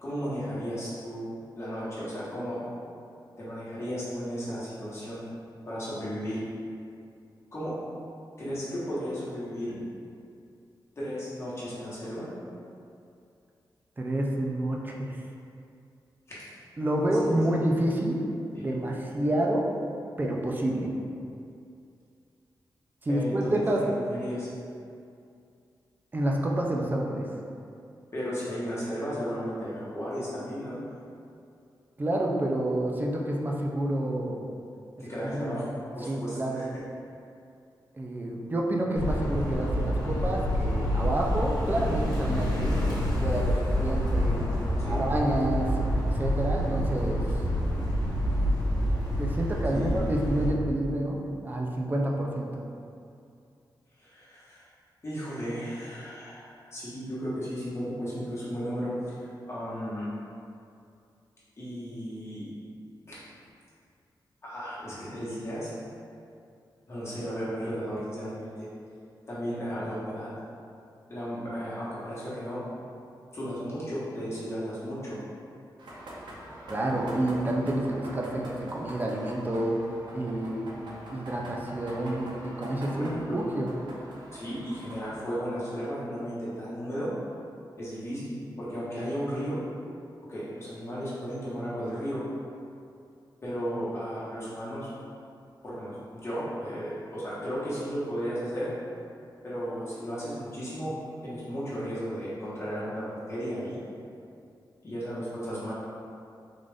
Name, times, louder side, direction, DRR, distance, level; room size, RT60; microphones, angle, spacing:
voice 1, 0.0-1.2 1.5-2.6 3.4-5.2 5.6-6.4 7.5-7.8 8.4-9.8 11.0-12.3 16.3-16.6 17.1-17.6 18.5-18.7 23.1-24.5 28.1-30.8 35.0-36.8 44.8-45.0 49.7-49.9 54.0-54.7 55.0-60.1 61.6-62.5 63.1-63.2 64.4-65.7 66.9-68.7 69.3-70.3 71.1-72.6 73.3-75.2 83.0-83.4 84.3-87.1 87.8-89.6 90.3-92.2 93.4-94.9 95.6-98.7 99.4-100.9 101.2-103.8 104.8-105.7, equal, 35° left, -10 dB, 1.2 m, -34 dB
voice 2, 14.0-15.2 16.8-18.3 18.6-19.7 20.2-20.9 23.0-23.8 26.1-27.3 32.0-34.5 35.2-35.6 36.1-36.7 37.9-44.4 44.9-47.2 49.2-52.6 76.7-79.8 80.1-80.7 81.1-83.7, right 1 dB, 25° right, -1 dB, 0.4 m, -29 dB
sound 1, 38.9-50.5, equal, 55° left, 0.9 m, -27 dB
sound 2, 75.8-85.2, right 1 dB, 75° right, 0.7 m, -44 dB
3.7 x 2.5 x 3.3 m, 2.5 s
wide cardioid pair, 135°, 8 cm